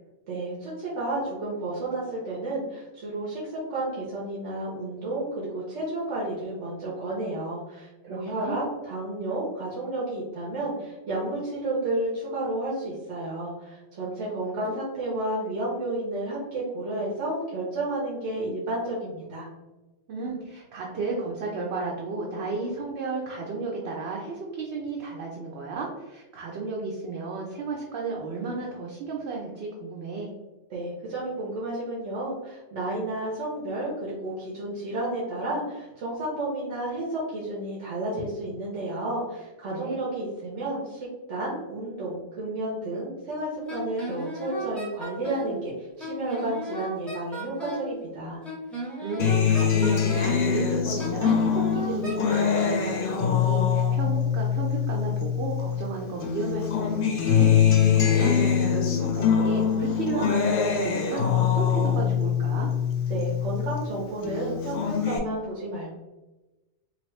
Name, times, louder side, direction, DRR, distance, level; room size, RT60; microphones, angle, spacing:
voice 1, 0.3-19.5 30.7-48.4 63.1-66.0, right 1 dB, 90° right, -6 dB, 1.1 m, -31 dB
voice 2, 8.0-8.6 20.1-30.3 39.7-40.0 49.0-62.7, right 3 dB, 70° right, -2 dB, 0.8 m, -33 dB
Wind instrument woodwind instrument, 43.7-45.5 46.0-47.9 48.4-50.4 51.0-52.8, right 1 dB, ahead, 0.6 m, -35 dB
Acoustic guitar, 49.2-55.8 56.2-63.8 64.2-65.2, left 8 dB, 60° left, 0.6 m, -23 dB
2.8 x 2.5 x 3.1 m, 1.1 s
omnidirectional pair, 1.2 m